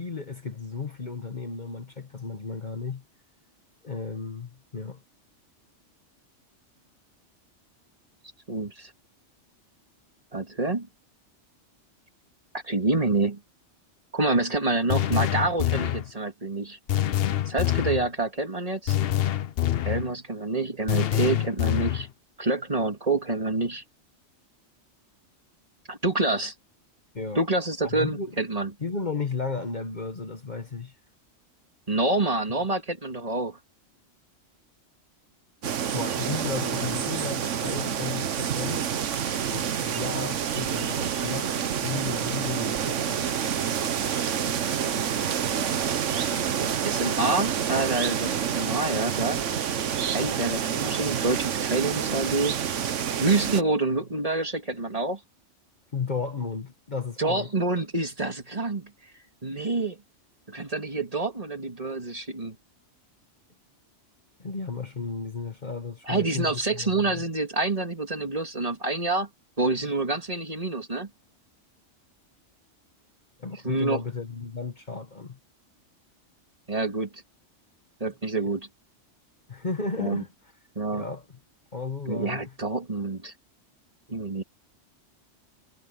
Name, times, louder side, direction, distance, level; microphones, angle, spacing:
voice 1, 0.0-3.0 3.8-5.0 27.1-27.4 27.8-28.4 28.8-30.9 35.9-38.8 39.5-43.2 43.5-43.8 46.5-47.0 55.9-57.5 64.4-67.2 73.4-75.4 79.5-80.3 80.9-81.4 81.7-82.5, left 4 dB, 40° left, 1.3 m, -34 dB
voice 2, 8.5-8.9 10.3-10.9 12.6-13.4 14.1-16.8 17.5-19.0 19.8-22.1 22.4-23.8 25.9-26.5 27.4-28.7 31.9-33.6 36.5-36.6 44.1-44.3 45.7-45.8 46.1-46.3 46.8-49.4 50.1-52.6 53.2-55.2 57.2-58.9 59.4-60.0 60.5-62.6 66.1-69.3 69.6-71.1 73.6-74.0 76.7-77.1 78.0-78.7 80.0-80.2 80.8-81.0 82.1-83.3 84.1-84.4, right 2 dB, 30° right, 2.2 m, -27 dB
sound 1, 14.9-16.1 16.9-18.1 18.9-20.1 20.9-22.1, left 12 dB, 60° left, 0.8 m, -25 dB
sound 2, 35.6-53.6, right 8 dB, 80° right, 1.3 m, -28 dB
omnidirectional pair, 1.2 m